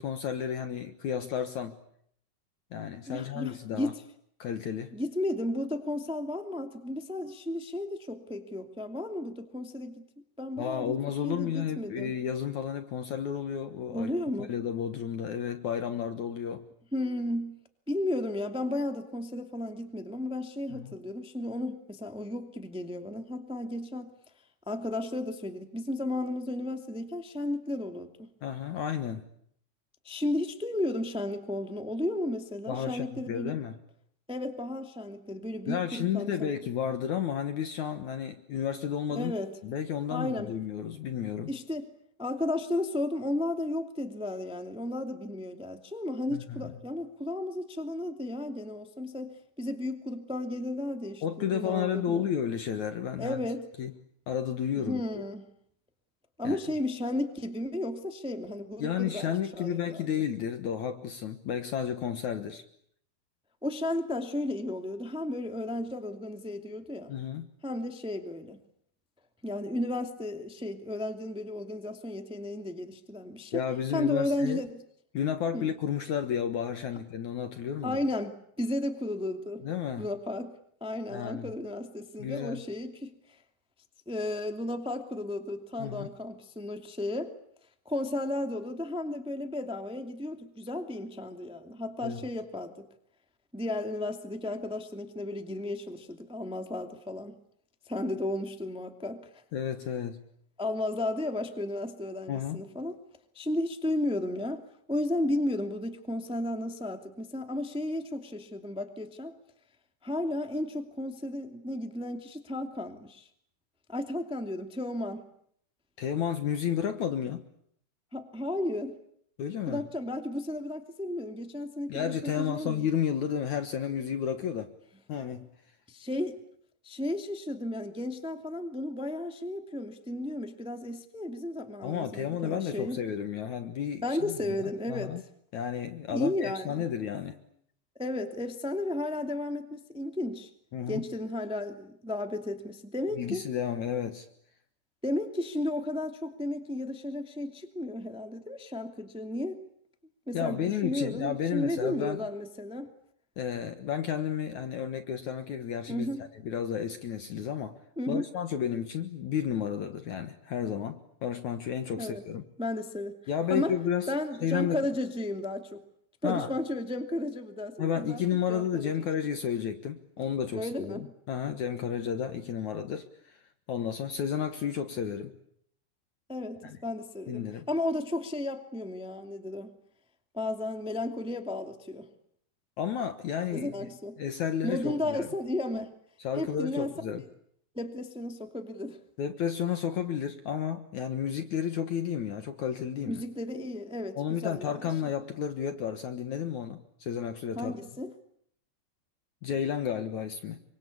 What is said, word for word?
konserleri hani kıyaslarsan yani Ya, sence ya hangisi daha git kaliteli? gitmedim. Burada konser var mı artık? Mesela şimdi şey de çok pek yok ya. Var mı burada konsere git? Ben Aa, bayağıdır olmaz olur Türkiye'de mu ya? Hep e, gitmedim. yazın falan hep konserler oluyor. Bu Oluyor mu? Antalya'da, Bodrum'da. Evet, bayramlarda oluyor. Hmm, bilmiyorum ya. Ben bayağıdır konsere falan gitmedim ama ben şeyi Hı hı. hatırlıyorum. Şimdi onu mesela o yok gibi geliyor bana. Hatta geçen arkadaşlara da söyledik. Bizim zamanımızda üniversitedeyken şenlikler olurdu. Aha, aynen. Şimdi hiç duymuyorum şenlik olduğunu. Oluyor mu mesela? Bahar Şenlikleri şenlikleri değil böyle, mi? evet, bahar şenlikleri böyle Ya büyük şimdi gruplar de mesela. belki vardır ama hani biz şu an hani üniversitede olmadığımız için Evet. belki ondan da Aynen. duymuyoruz. Bilmiyorum. İşte arkadaşlara sordum. Onlar da yok dediler yani. Onlar da bilmiyor gerçi ama Hı hani hiç hı. kula yani kulağımıza çalınırdı ya gene olsa. Mesela bize büyük gruplar gelirlerdi işte ODTÜ'de falan herhalde zamanında bu. oluyor öyle şeyler. Ben hani Evet. sanki arada duyuyorum. Hmm. Ama Yani şey mi, şenlik gibi mi yoksa şey mi? Hani yani grupları belki şenlik gibi belki çağırırlar. değildir. Doğru, haklısın. Belki sadece konserdir. O şenlikler şöyle iyi oluyordu. Hem böyle öğrenciler organize ediyordu Hı ya. hı. Hem de şey böyle. Yani üniversite şey öğrencilerin böyle organizasyon yeteneğini de geliştiren bir şey. Ya bizim Hem de öğrenciler. üniversiteye Luna Park Hı. bile kurmuşlardı ya o bahar şenliklerinde. Onu hatırlıyorum da. Aynen bize de kurulurdu Değil mi? Luna Park. Aynen Ankara Yani Üniversitesi'nde o güzel. şeyi e, Luna Park kurulurdu Hı hı. Tandoğan kampüsünün o şeye. Konserler de olurdu. Hem de böyle bedavaya gidiyorduk. Güzel bir imkandı yani. Hatta Evet. şey yapardık. Diğer üniversitedeki arkadaşlarınkine böyle girmeye çalışırdık. Almazlardı falan. Sende de olmuştur muhakkak. Evet, evet. Almazlardı ya başka üniversite Hı hı. öğrencisini falan. Şimdi hiç duymuyorum ya. O yüzden bilmiyorum buradaki konserler nasıl artık. Mesela ama şeye çok şaşırdım bak geçen. Hala en çok konserine gidilen kişi Tarkan'mış. Ay Tarkan diyorum, Teoman. Teoman müziği bırakmadım ya. Ha- hayır. Öyle mi? Bırakacağım. Belki bu sene bıraktıysa bilmiyorum. Geçen seneki Gerçi Teoman son röportajını yirmi yıldır değil mi? Her sene müziği bırakıyor da. Yani şey şeye şaşırdım yani gençler falan bunu bayağı şey yapıyormuş, dinliyormuş. Biraz eski ya bizim ama zamanımızın bu Teoman'ı kadar ben de çok şeyi. severim ya. Yani bir Ben şey de severim, ya. Aha. evet. Yani adam İyi bir yani. efsanedir yani. Evet, efsane ve hala devam etmesi ilginç. Hı hı. Gençlerin hala rağbet etmesi. Demek ki İlgisi devam, evet. demek ki şimdi o kadar çok demek ki yarışacak şey çıkmıyor herhalde değil mi şarkıcı? Niye? Ya Mesela benim için düşünüyorum. ya benim Şimdi ne mesela ben dinliyorlar mesela? e, ben kendimi yani örnek göstermek gerekirse Hı gerçi biz hı. yani biraz daha eski nesiliz ama Hı Barış hı. Manço benim için bir numaradadır yani her zaman. Barış Manço'yu en çok Evet. seviyorum. Ben de severim. Ya belki o Ama biraz ben Cem şeyden de Karaca'cıyım daha çok. Barış ha, Manço ve Cem Karaca mı ha dersin ben ama iki ben Cem numarada da Cem Karaca'yım. Karaca'yı söyleyecektim. Onu da çok Öyle mi? severim. Ha, Cem Karaca da iki numaradır. Ondan sonra Sezen Aksu'yu çok severim. Evet, ben de severim. Dinlerim. Ama o da çok şey yapmıyor mu ya? Nedir o? Bazen melankoliye bağlatıyor. Ama Sezen yani Aksu. eserleri çok güzel. Modundaysan iyi ama hep Şarkıları çok dinlersen güzel. bir depresyona sokabilir. Depresyona sokabilir ama yani müzikleri çok iyi değil mi ya? Çok kaliteli değil mi? Müzikleri iyi. Evet, Onun bir tane güzel yani. Tarkan'la yaptıkları düet var. Sen dinledin mi onu? Sezen Aksu ile Tarkan. Hangisi? Ceylan galiba ismi.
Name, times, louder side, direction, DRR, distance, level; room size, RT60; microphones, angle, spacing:
voice 1, 0.0-1.8 2.7-3.9 4.4-4.9 10.6-14.1 14.5-16.7 20.7-20.9 28.4-29.3 32.7-33.8 35.7-39.3 39.6-41.5 46.3-46.8 51.2-53.4 53.8-53.9 54.3-55.0 56.4-56.6 58.8-62.6 67.1-67.5 73.5-74.6 75.1-78.0 79.6-80.1 81.1-81.5 82.2-82.6 85.8-86.1 92.0-92.2 99.5-100.2 102.3-102.6 116.0-117.4 119.4-119.8 121.9-124.7 125.1-125.5 131.8-134.5 134.9-135.2 135.5-137.4 140.7-141.0 143.2-144.3 150.3-152.3 153.4-157.8 158.1-162.4 163.3-164.1 164.4-164.8 166.2-166.5 167.8-173.3 173.7-175.3 176.6-176.8 177.3-177.7 182.8-183.9 184.2-185.3 186.2-187.2 189.2-193.2 194.2-197.7 199.4-200.6, left 9 dB, 60° left, 9 dB, 2.3 m, -32 dB
voice 2, 3.1-4.0 4.9-10.1 10.4-11.0 11.2-12.1 13.9-14.5 16.9-17.6 17.9-24.1 24.7-28.3 30.0-33.6 34.3-36.5 39.1-39.5 40.1-40.5 41.5-41.9 42.2-52.2 53.2-53.7 54.8-55.4 56.4-60.1 63.6-67.1 67.6-68.6 69.4-73.6 73.9-74.8 75.5-75.7 77.8-79.7 80.0-80.5 80.8-83.4 84.0-87.3 87.8-92.9 93.5-97.4 97.8-99.4 100.6-103.0 103.3-109.4 110.0-113.3 113.9-115.3 118.1-119.0 119.7-122.8 125.9-126.3 126.8-133.0 134.0-135.1 136.1-136.8 138.0-140.5 140.9-143.4 145.0-149.6 150.3-152.9 155.9-156.3 158.0-158.3 162.0-162.2 162.6-163.1 163.5-163.8 164.1-165.8 166.2-168.2 168.5-169.1 170.5-171.1 176.3-179.7 180.3-182.1 183.5-184.2 184.6-185.9 186.3-186.9 187.7-189.0 193.0-194.9 197.5-198.1, left 1 dB, ahead, 6 dB, 1.5 m, -34 dB
27.0 x 25.5 x 8.6 m, 0.68 s
omnidirectional pair, 4.6 m